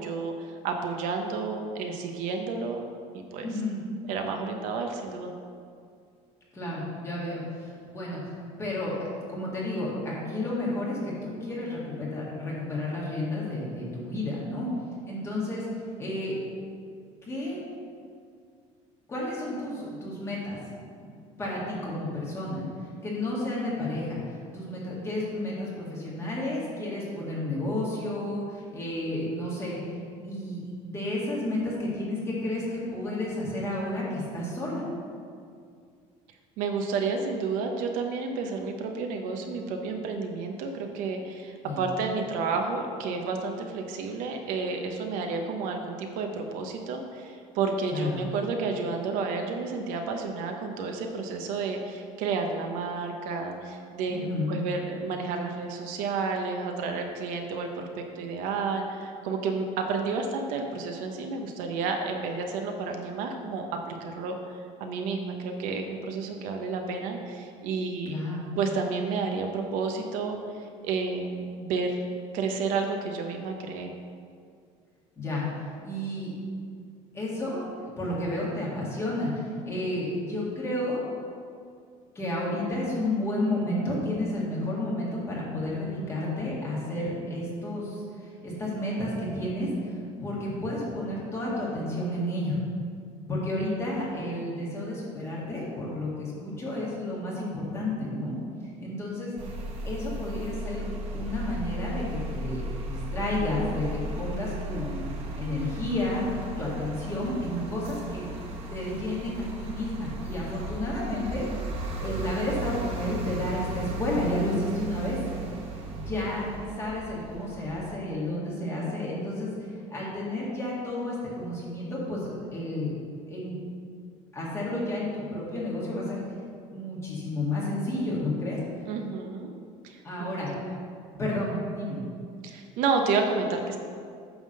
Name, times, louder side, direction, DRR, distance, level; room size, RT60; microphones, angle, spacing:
voice 1, 0.0-2.8 3.1-3.5 4.1-5.3 36.6-57.9 58.1-68.1 68.6-73.9 128.8-129.5 129.8-130.4 130.6-130.8 132.4-133.8, right 4 dB, 80° right, 4 dB, 0.9 m, -31 dB
voice 2, 3.4-3.8 6.5-14.7 15.1-15.7 16.0-16.4 17.2-17.6 19.1-20.6 21.0-21.1 21.4-22.6 23.0-29.9 30.2-34.8 41.6-41.8 47.9-48.2 54.1-54.5 68.1-68.5 75.2-75.5 75.8-76.3 77.1-77.6 78.0-81.0 82.1-92.6 93.3-98.4 98.8-99.3 99.9-105.0 105.4-108.3 108.7-111.5 112.0-115.2 115.9-116.5 116.8-119.5 119.9-122.9 123.3-123.6 124.3-126.2 126.7-128.6 130.0-130.6 131.2-132.0, left 1 dB, 20° left, -6 dB, 2.0 m, -31 dB
sound 1, 99.4-117.9, right 1 dB, 50° right, 1.4 m, -35 dB
9.1 x 3.6 x 6.4 m, 2.2 s
cardioid pair, 165°, 14 cm